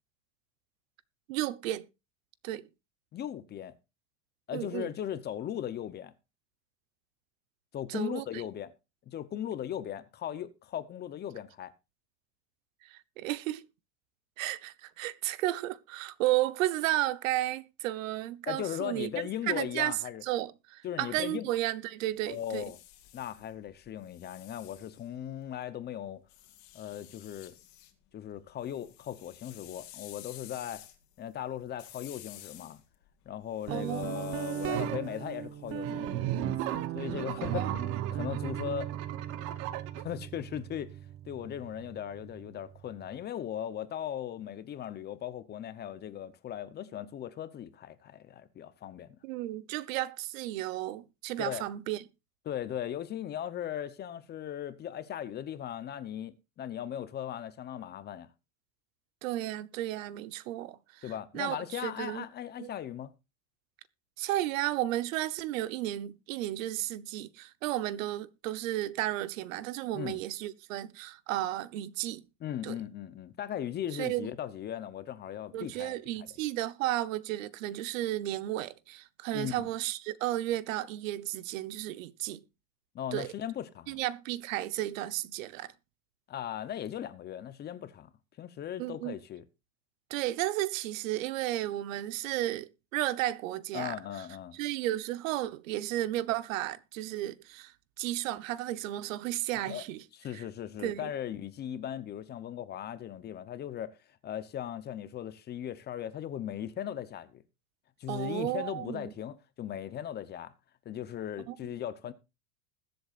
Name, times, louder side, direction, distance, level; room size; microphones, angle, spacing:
voice 1, 1.3-1.9 2.4-2.6 4.5-4.9 7.9-8.4 12.8-13.6 14.4-19.1 19.5-20.0 20.2-22.7 33.7-34.6 37.4-37.7 49.2-52.0 59.2-61.0 61.3-62.2 62.6-62.7 64.2-72.2 72.6-72.8 73.9-74.3 75.5-82.4 83.1-83.3 83.9-85.7 88.8-89.1 90.1-93.9 94.5-100.0 100.3-100.4 100.8-101.1 108.1-109.1 111.5-111.6, right 15 dB, 70° right, 0.9 m, -33 dB
voice 2, 3.1-3.7 4.5-6.1 7.7-8.7 9.1-11.7 18.5-20.2 20.8-21.5 22.3-22.8 23.1-26.2 26.7-27.5 28.1-30.8 31.2-32.8 33.3-36.3 36.9-37.7 38.1-38.9 40.0-40.9 41.3-49.2 51.4-51.6 52.5-58.3 61.0-63.1 69.9-70.2 72.4-76.0 79.3-79.7 82.9-84.0 86.3-88.1 88.4-89.4 93.7-94.6 99.6-99.8 100.1-104.0 104.2-107.4 108.0-110.5 110.8-112.1, left 10 dB, 25° left, 0.8 m, -38 dB
sound 1, 22.1-25.6 26.3-27.9 28.3-36.2, left 13 dB, 45° left, 2.2 m, -53 dB
Guitar, 33.7-43.2, right 10 dB, 35° right, 1.0 m, -38 dB
sound 2, 34.7-35.1 35.7-40.0, right 12 dB, 55° right, 1.3 m, -36 dB
21.0 x 7.9 x 2.5 m
supercardioid pair, 135°, 41 cm